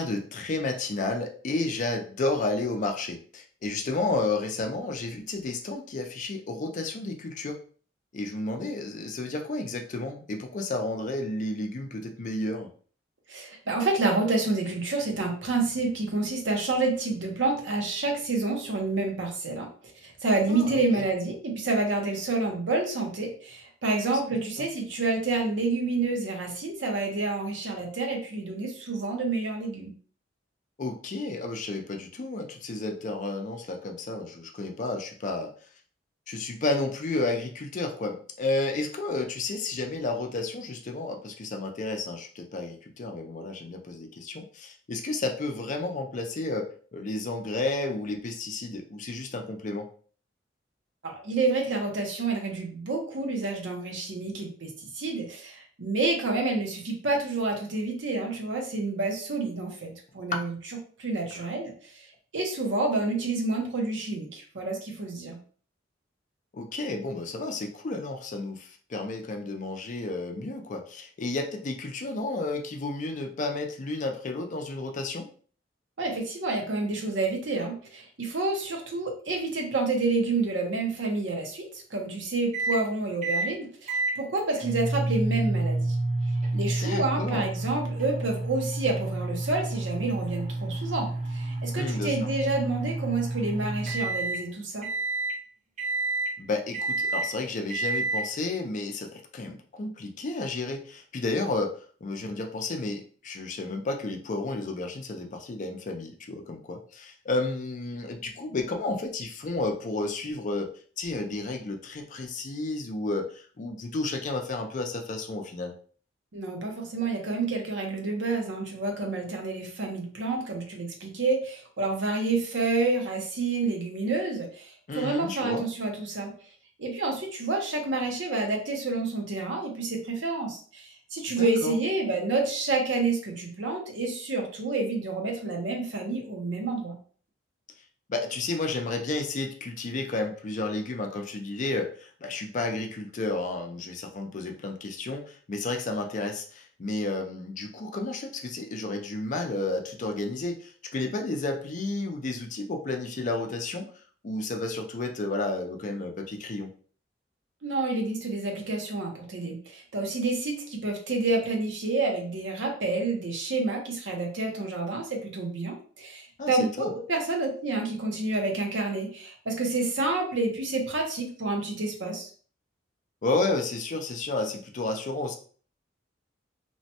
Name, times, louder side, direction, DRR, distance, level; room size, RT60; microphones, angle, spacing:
voice 1, 0.0-7.6 8.1-12.7 20.5-21.1 24.3-24.7 30.8-35.5 36.3-49.9 60.3-60.4 66.5-75.3 86.8-87.5 91.8-92.3 96.4-115.7 124.9-125.6 131.4-131.7 138.1-153.9 154.2-156.7 166.4-166.9 173.2-175.3, left 2 dB, 45° left, 4 dB, 0.4 m, -32 dB
voice 2, 13.3-19.7 20.0-29.9 51.0-60.5 61.0-61.7 62.3-65.4 76.0-86.0 86.5-94.9 116.3-126.3 126.8-137.0 157.6-172.3, right 3 dB, 80° right, 1 dB, 0.8 m, -29 dB
sound 1, 82.5-82.8 83.2-83.5 83.9-94.4 94.8-95.4 95.8-96.3 96.7-97.3 97.7-98.2, right 2 dB, 40° right, 0.5 m, -29 dB
3.0 x 2.1 x 2.8 m, 0.44 s
head